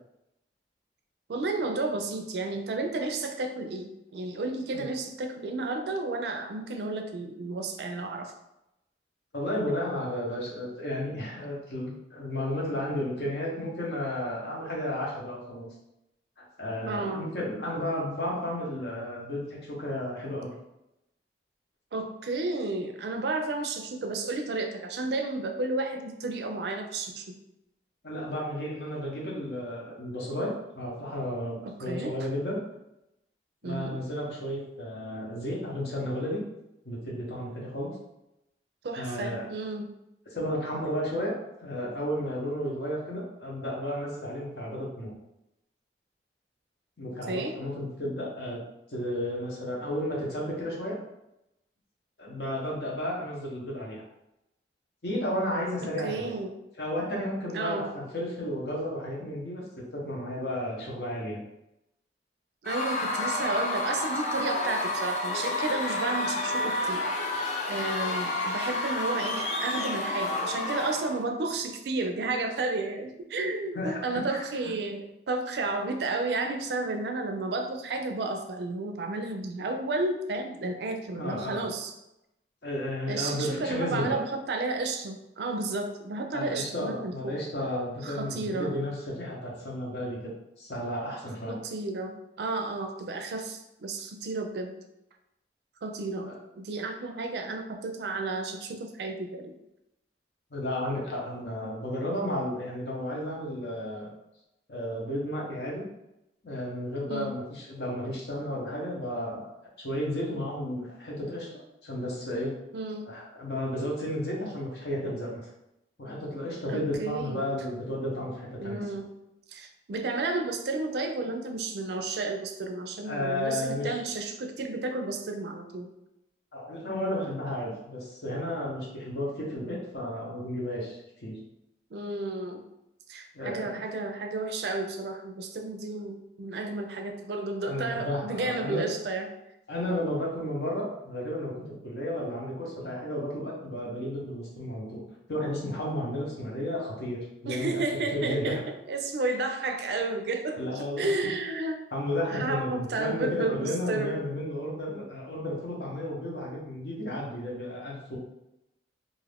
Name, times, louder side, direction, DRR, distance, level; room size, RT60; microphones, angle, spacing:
voice 1, 1.3-8.3 16.9-17.3 21.9-27.4 31.6-32.1 33.6-34.0 38.8-39.9 47.3-47.5 56.0-56.6 57.5-57.8 62.6-67.0 67.7-81.9 83.1-87.4 88.0-88.8 91.5-94.7 95.8-99.5 107.1-107.3 112.7-113.1 116.7-117.5 118.6-119.1 119.5-125.9 131.9-132.6 133.1-139.3 147.4-148.6 148.9-150.6 151.0-151.8 152.3-154.2, right 3 dB, 65° right, 5 dB, 0.4 m, -32 dB
voice 2, 9.3-15.7 16.4-20.5 28.0-32.6 33.6-36.4 36.8-37.9 39.0-39.4 40.3-41.3 41.6-45.1 47.0-51.0 52.2-54.0 55.0-56.4 56.8-61.4 73.7-74.7 81.2-81.7 82.6-84.2 86.3-91.6 96.3-96.4 100.5-104.1 104.7-105.8 106.4-109.5 109.8-112.5 113.1-115.4 116.0-118.8 123.0-124.0 126.5-131.4 133.3-133.7 137.6-138.9 139.7-145.0 145.3-147.8 148.1-148.6 150.5-151.1 151.9-158.2, left 1 dB, 65° left, -3 dB, 0.9 m, -33 dB
Screaming / Cheering / Crowd, 62.7-71.2, left 2 dB, 40° left, 0.4 m, -30 dB
2.5 x 2.4 x 3.3 m, 0.86 s
head